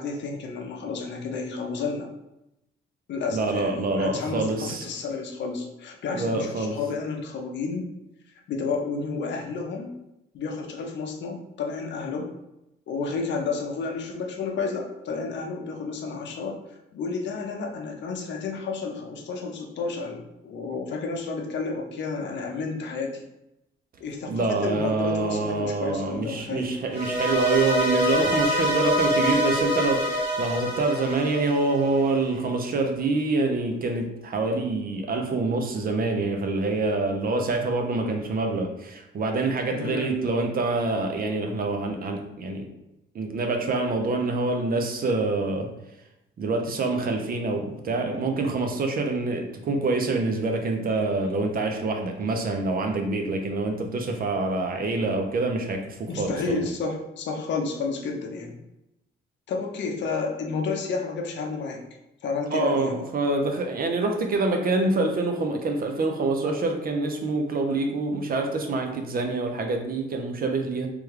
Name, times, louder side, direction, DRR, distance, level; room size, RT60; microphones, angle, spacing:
voice 1, 0.0-2.1 3.1-7.9 8.5-9.9 10.3-12.3 12.9-16.6 16.9-23.2 24.0-26.7 39.7-40.2 56.1-58.6 59.5-61.8 62.2-63.1, left 4 dB, 65° left, 2 dB, 0.6 m, -31 dB
voice 2, 3.3-4.9 6.1-6.8 24.3-42.7 43.1-45.7 46.4-56.6 62.5-70.9, right 3 dB, 50° right, 4 dB, 0.6 m, -26 dB
sound 1, 26.9-32.2, equal, 75° right, 1.2 m, -26 dB
3.4 x 2.2 x 3.2 m, 0.89 s
cardioid pair, 90°, 20 cm